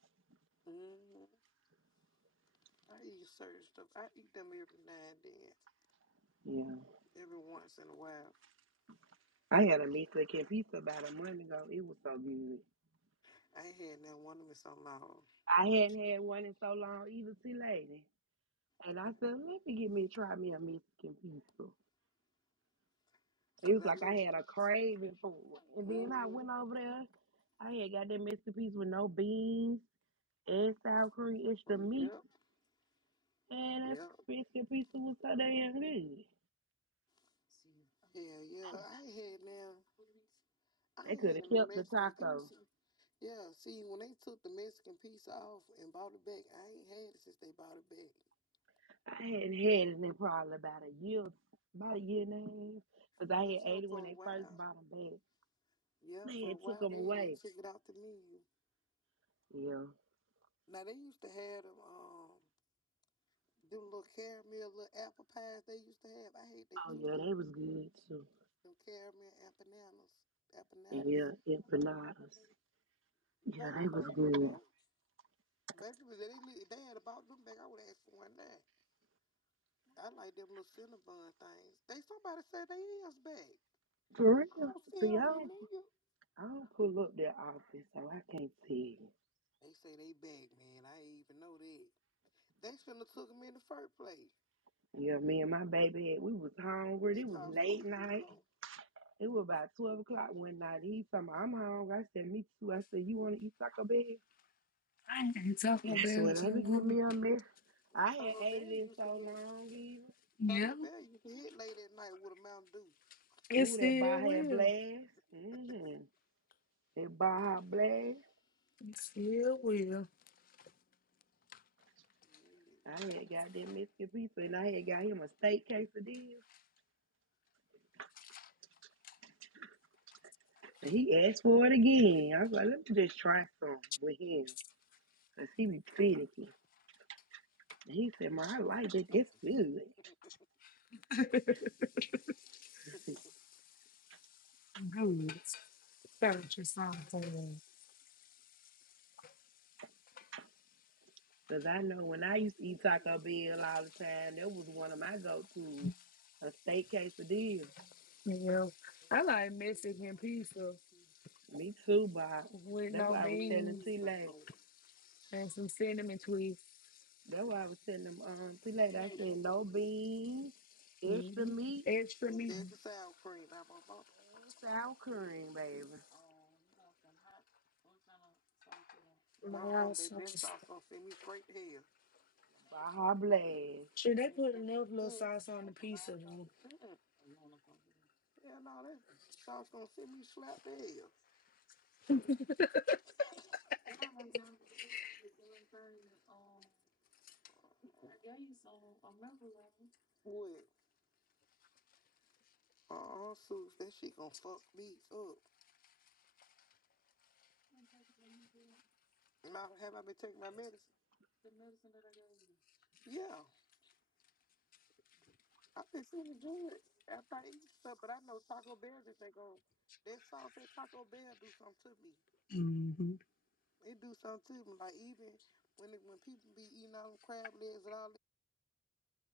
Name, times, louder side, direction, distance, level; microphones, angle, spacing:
voice 1, 0.6-1.4 2.9-5.5 7.1-8.3 13.2-15.4 19.1-19.2 23.6-24.1 25.5-26.5 31.7-32.2 33.8-34.2 37.2-40.3 41.0-42.7 43.0-48.1 53.4-54.6 56.0-58.5 60.7-62.5 63.6-67.4 68.6-70.2 70.5-71.1 72.4-72.5 73.4-74.6 75.7-78.6 79.9-83.6 84.6-85.9 86.6-86.7 89.6-91.9 92.3-94.3 97.1-98.4 107.9-109.5 110.5-112.9 113.3-113.4 119.5-119.8 122.2-122.9 142.9-143.2 145.3-145.4 152.3-152.5 152.8-153.1 159.0-159.3 159.6-161.1 163.0-164.5 164.8-164.9 165.2-165.7 168.6-169.3 172.2-174.1 176.1-177.4 177.8-178.4 178.7-181.9 182.5-183.0 184.2-184.7 185.0-188.1 188.4-191.4 192.0-192.1 193.2-193.6 193.9-196.8 197.5-199.9 200.2-200.7 202.9-205.4 207.7-208.8 209.4-210.9 211.4-212.6 213.0-213.9 215.2-215.3 215.7-216.8 217.1-219.6 220.0-222.2 223.8-228.2, left 1 dB, 20° left, 4.6 m, -53 dB
voice 2, 6.5-6.9 9.5-12.6 15.5-18.0 18.8-21.7 23.6-27.1 27.6-29.8 30.5-32.1 33.5-34.0 34.3-36.2 41.1-42.5 49.1-51.3 51.7-52.8 53.2-55.2 56.2-56.6 56.8-57.4 59.5-59.9 66.8-68.3 70.9-72.3 73.5-74.5 84.1-84.7 85.0-85.5 86.4-89.1 94.9-98.3 98.6-98.9 99.2-104.2 105.9-107.5 107.9-110.1 113.6-115.1 115.3-116.0 117.0-118.2 122.9-126.4 128.0-128.1 129.6-129.7 130.6-134.5 135.4-136.5 137.9-139.9 142.8-143.2 149.8-149.9 150.3-150.5 151.5-155.9 156.4-157.7 161.5-162.5 162.9-164.3 167.3-170.5 171.0-171.9 174.6-176.0 182.7-183.9, right 2 dB, 80° right, 1.7 m, -36 dB
voice 3, 105.1-107.0 110.4-110.9 113.5-114.7 118.8-120.1 123.1-123.2 123.7-123.8 128.2-128.5 129.1-129.2 130.8-130.9 140.9-142.9 144.8-145.6 146.2-147.6 149.2-149.3 150.2-150.3 155.8-156.0 158.2-160.8 162.5-163.8 165.3-166.6 171.0-171.6 171.9-172.7 178.7-178.8 179.4-180.5 184.0-186.5 192.1-193.3 193.9-194.0 194.9-195.2 222.5-223.2, left 4 dB, 45° left, 0.6 m, -36 dB
head